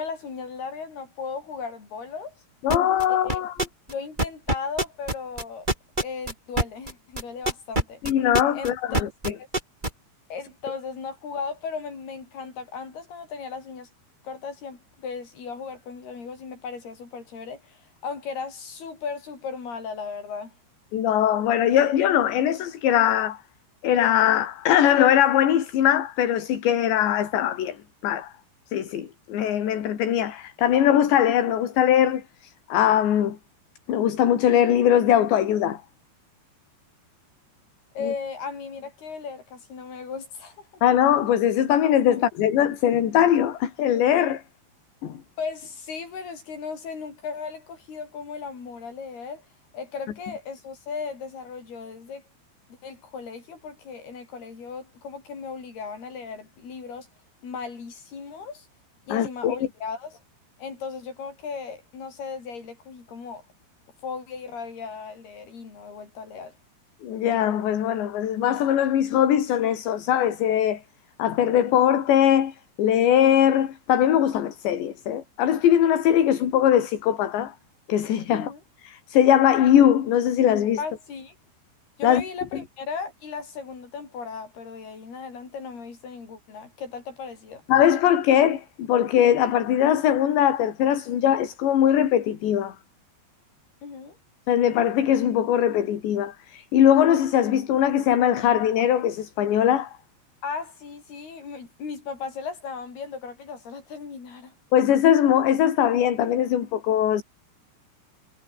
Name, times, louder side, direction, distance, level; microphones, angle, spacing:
voice 1, 0.0-2.3 3.1-3.4 3.9-5.7 6.0-8.0 8.5-9.0 9.4-9.5 10.3-13.9 14.2-20.6 37.9-40.7 42.1-42.2 45.4-49.5 49.7-52.2 52.7-57.1 57.4-58.7 59.1-60.2 60.6-63.4 64.0-66.6 78.3-78.6 80.8-81.4 82.0-87.6 93.8-94.2 100.4-104.5, left 5 dB, 60° left, 8.1 m, -36 dB
voice 2, 2.6-3.5 8.0-9.3 20.9-23.4 23.8-27.8 28.0-28.3 28.7-33.4 33.9-35.8 38.0-38.1 40.8-44.4 45.0-45.2 59.1-59.7 67.0-70.8 71.2-77.5 77.9-78.5 78.9-80.8 82.0-82.2 87.7-92.8 94.5-99.9 104.7-107.2, left 10 dB, 75° left, 4.9 m, -21 dB
sound 1, 2.7-3.0 3.3-3.9 4.2-9.9, right 1 dB, 10° right, 4.9 m, -24 dB
omnidirectional pair, 5.2 m